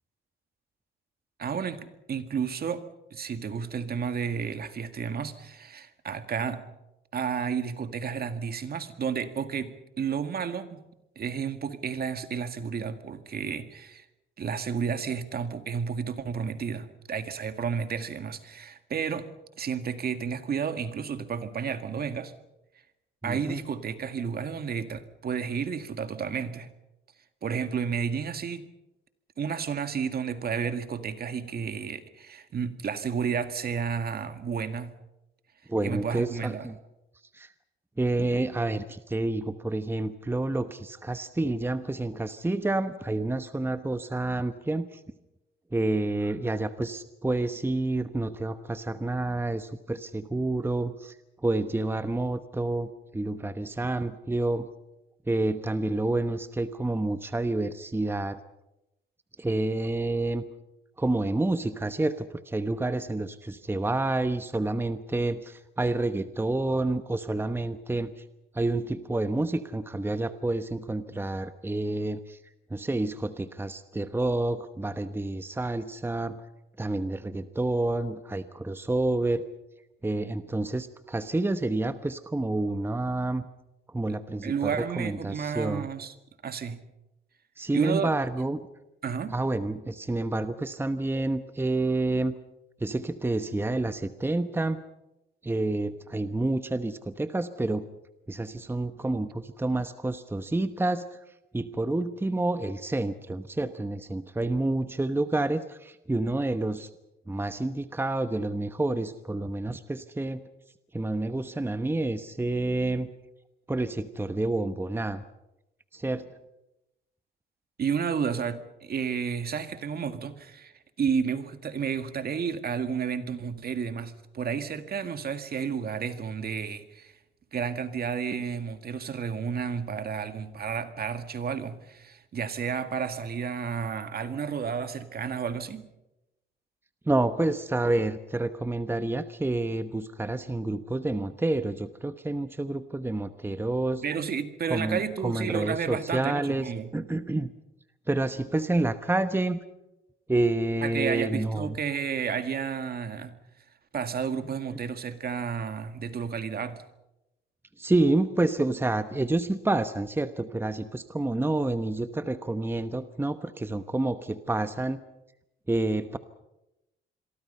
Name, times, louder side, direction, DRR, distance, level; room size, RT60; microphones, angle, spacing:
voice 1, 1.4-6.6 7.1-10.8 11.2-14.0 14.4-19.3 19.6-22.3 23.2-26.7 27.4-28.7 29.4-34.9 35.8-36.7 84.4-86.1 86.4-86.8 87.7-88.1 89.0-89.4 117.8-120.7 121.0-127.1 127.5-135.9 144.0-146.9 150.8-153.3 153.9-156.8, right 6 dB, 50° right, 9 dB, 2.0 m, -31 dB
voice 2, 23.2-23.6 35.7-36.8 37.3-37.5 38.0-45.0 45.7-51.1 51.4-54.7 55.3-58.4 59.4-60.4 61.0-68.1 68.5-72.4 72.7-76.4 76.8-79.4 80.0-83.4 83.9-85.9 87.6-88.6 89.3-92.4 92.8-94.8 95.4-97.9 98.3-101.0 101.5-106.9 107.3-110.4 110.9-113.1 113.7-115.2 115.9-116.3 137.1-144.0 144.7-147.5 148.1-149.6 150.3-151.8 157.8-165.0 165.7-166.2, right 2 dB, 10° right, 11 dB, 1.1 m, -29 dB
27.0 x 23.0 x 5.6 m, 0.91 s
cardioid pair, 90°, 20 cm